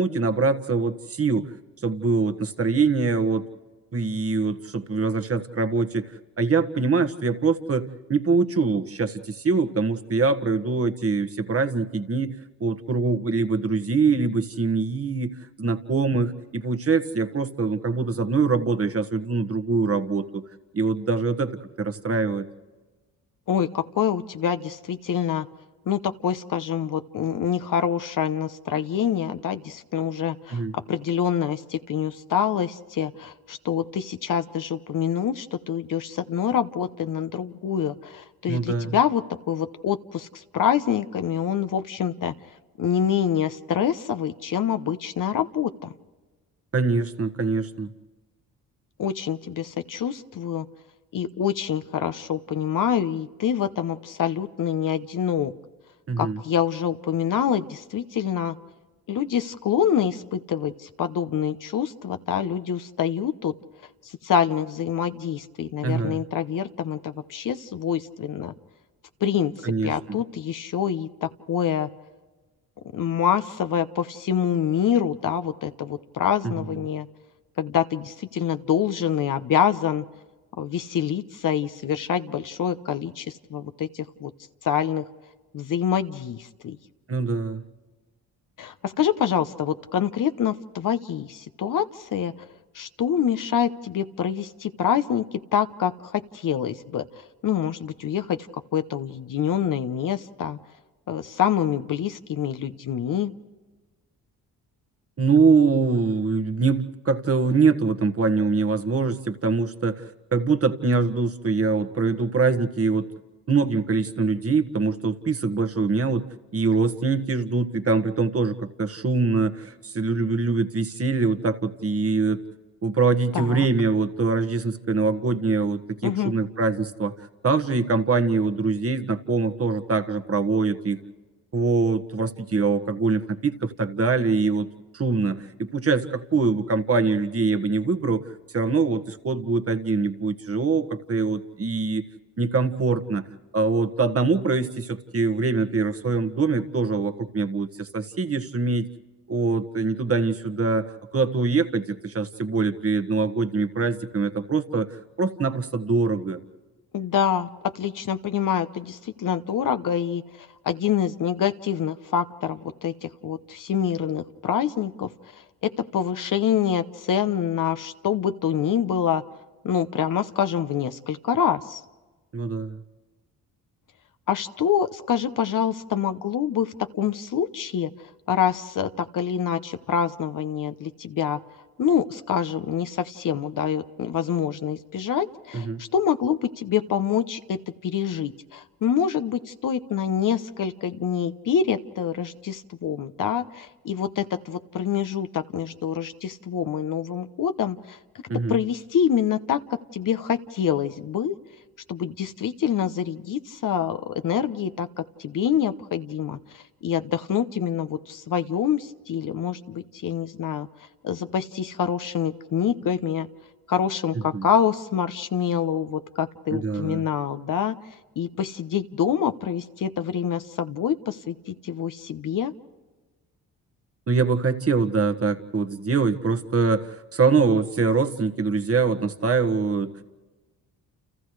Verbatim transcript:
и набраться вот сил, чтобы было вот настроение, вот, и вот чтобы возвращаться к работе. А я понимаю, что я просто не получу сейчас эти силы, потому что я проведу эти все праздники, дни вот в кругу либо друзей, либо семьи, знакомых. И получается, я просто, ну, как будто с одной работы сейчас уйду на другую работу. И вот даже вот это как-то расстраивает. Ой, какое у тебя действительно, ну, такое, скажем, вот н- нехорошее настроение, да, действительно уже Мгм. определенная степень усталости, что ты сейчас даже упомянул, что ты уйдешь с одной работы на другую. То есть Ну для да. тебя вот такой вот отпуск с праздниками, он, в общем-то, не менее стрессовый, чем обычная работа. Конечно, конечно. Очень тебе сочувствую и очень хорошо понимаю, и ты в этом абсолютно не одинок. Как Мгм. я уже упоминала, действительно, люди склонны испытывать подобные чувства, да, люди устают от социальных взаимодействий. Наверное, Ага. интровертам это вообще свойственно в принципе, а Конечно. тут еще и такое массовое по всему миру, да, вот это вот Мгм. празднование, когда ты действительно должен и обязан а, веселиться и совершать большое количество вот этих вот социальных взаимодействий. Ну да. А скажи, пожалуйста, вот конкретно в твоей ситуации, что мешает тебе провести праздники так, как хотелось бы? Ну, может быть, уехать в какое-то уединенное место э, с самыми близкими людьми. Ну, мне как-то нет в этом плане у меня возможности, потому что как будто от меня ждут, что я вот проведу праздники вот с многим количеством людей, потому что вот список большой. У меня вот и родственники ждут, и там притом тоже как-то шумно, все лю- любят веселье, вот так вот, и вы проводите Так. время вот рождественское, новогоднее, вот в таких Мгм. шумных празднествах. Также и компании вот друзей, знакомых тоже так же проводят их. Вот, в распитии алкогольных напитков и так далее, и вот шумно. И получается, какую бы компанию людей я бы не выбрал, все равно вот исход будет один. Мне будет тяжело как-то и вот и некомфортно. А вот одному провести все-таки время, например, в своем доме, тоже вокруг меня будут все соседи шуметь, вот, ни туда, ни сюда. А куда-то уехать, это сейчас тем более перед новогодними праздниками, это просто, просто-напросто дорого. Да, отлично понимаю, это действительно дорого, и один из негативных факторов вот этих вот всемирных праздников– это повышение цен на что бы то ни было, ну, прямо скажем, в несколько раз. Ну да. А что, скажи, пожалуйста, могло бы в таком случае, раз э, так или иначе празднование для тебя, ну, скажем, не совсем удает, возможно избежать, Мгм. что могло бы тебе помочь это пережить? Может быть, стоит на несколько дней перед э, Рождеством, да, и вот этот вот промежуток между Рождеством и Новым годом как-то Мгм. провести именно так, как тебе хотелось бы, чтобы действительно зарядиться энергией так, как тебе необходимо, и отдохнуть именно вот в своем стиле. Может быть, я не знаю, запастись хорошими книгами, хорошим Мгм. какао с маршмеллоу, вот как ты Да. упоминал, да, и посидеть дома, провести это время с собой, посвятить его себе. Ну, я бы хотел, да, так вот сделать. Просто всё равно вот все родственники, друзья вот настаивают.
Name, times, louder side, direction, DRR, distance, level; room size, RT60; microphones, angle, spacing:
voice 1, 0.0-1.5 1.8-3.5 3.9-20.4 20.7-22.5 30.5-30.8 38.5-38.9 46.7-47.9 56.1-56.4 65.8-66.2 69.6-69.9 76.4-76.6 87.1-87.6 105.2-113.1 113.5-116.3 116.5-122.4 122.8-131.0 131.5-134.7 134.9-138.2 138.5-142.0 142.4-143.3 143.5-148.9 149.3-156.4 172.3-172.8 185.5-185.8 198.3-198.6 214.3-214.5 216.5-217.0 224.1-230.1, right 4 dB, 40° right, 9 dB, 1.6 m, -24 dB
voice 2, 23.5-25.5 25.9-42.3 42.8-45.9 49.0-50.7 51.1-55.5 56.2-58.6 59.1-63.5 64.2-68.5 69.2-71.9 72.9-77.1 77.6-80.0 80.6-84.3 84.6-85.0 85.5-86.8 88.6-92.3 92.7-95.2 95.5-97.0 97.4-98.4 98.7-100.6 101.1-103.3 123.3-123.7 126.0-126.3 156.9-169.2 169.6-171.8 174.3-177.9 178.3-181.4 181.8-198.0 198.5-199.6 199.9-201.3 201.9-210.7 211.0-213.3 213.7-217.7 218.2-222.5, left 8 dB, 60° left, 9 dB, 1.0 m, -26 dB
29.5 x 29.5 x 3.3 m, 1.2 s
supercardioid pair, 65°, 36 cm